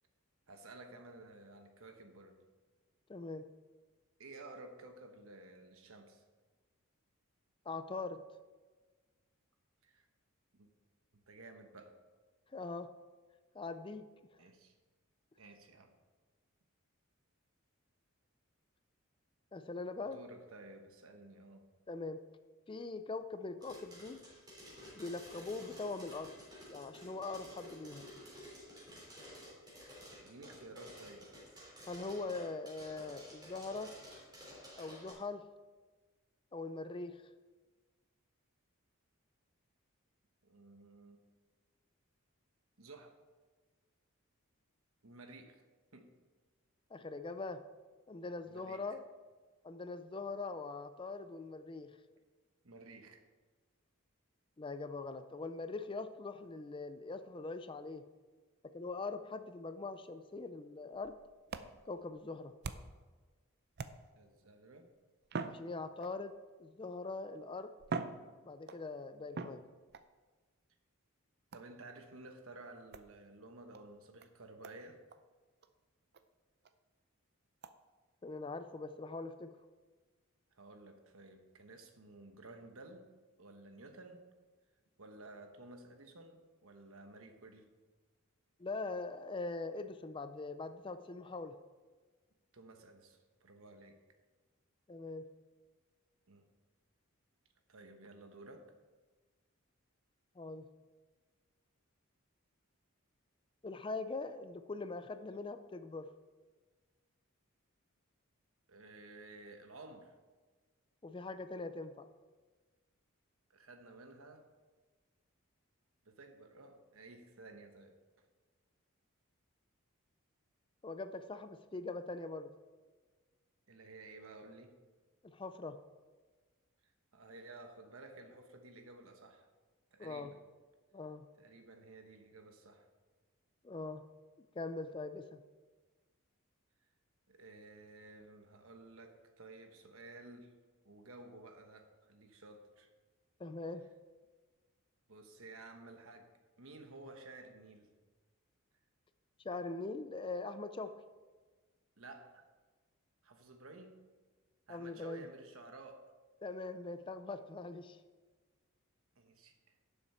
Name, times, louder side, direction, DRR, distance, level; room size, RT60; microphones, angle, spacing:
voice 1, 0.5-2.4 4.2-6.2 9.8-10.1 10.5-10.7 11.3-12.0 14.4-14.8 15.4-15.9 20.0-21.7 30.2-31.3 40.4-41.2 42.8-43.2 45.0-45.6 45.9-46.1 48.4-48.9 52.6-53.2 64.2-64.9 71.5-75.0 80.5-83.1 83.4-84.3 85.0-87.7 92.5-94.0 96.3-96.5 97.7-98.7 108.7-110.2 113.5-114.5 116.0-118.3 123.7-124.8 126.8-129.5 129.9-130.4 131.4-132.9 137.3-140.6 140.8-142.9 145.1-146.3 146.6-147.9 152.0-152.5 153.2-154.0 154.7-156.1 159.2-159.5, right 2 dB, 70° right, 6 dB, 1.1 m, -54 dB
voice 2, 3.1-3.4 7.7-8.2 12.5-12.9 13.5-14.1 19.5-20.2 21.9-22.2 22.7-24.2 24.9-26.3 26.7-28.1 31.9-33.9 34.8-35.4 36.5-37.2 46.9-47.6 48.1-49.0 49.6-52.0 54.6-58.0 58.7-61.1 61.9-62.5 65.5-66.3 66.6-67.7 68.4-69.6 78.2-79.6 88.6-91.6 94.9-95.3 100.4-100.6 103.6-106.0 111.0-112.1 120.8-122.5 125.2-125.8 130.0-130.3 130.9-131.3 133.6-134.1 134.6-135.4 143.4-143.9 149.4-150.9 154.7-155.2 156.4-158.0, left 3 dB, 25° left, 10 dB, 0.4 m, -42 dB
sound 1, 23.6-35.1, equal, 20° right, 3.6 m, -53 dB
sound 2, 60.9-63.1 63.8-64.4 65.2-66.4 67.2-67.3 67.8-68.9 69.3-70.1 71.5-71.8 72.9-73.1 73.7-73.8 74.2-74.3 74.6-74.8 75.1-75.2 75.6-75.7 76.1-76.2 76.7-76.8 77.6-77.8, right 4 dB, 50° right, 0.5 m, -44 dB
11.5 x 7.1 x 4.3 m, 1.3 s
head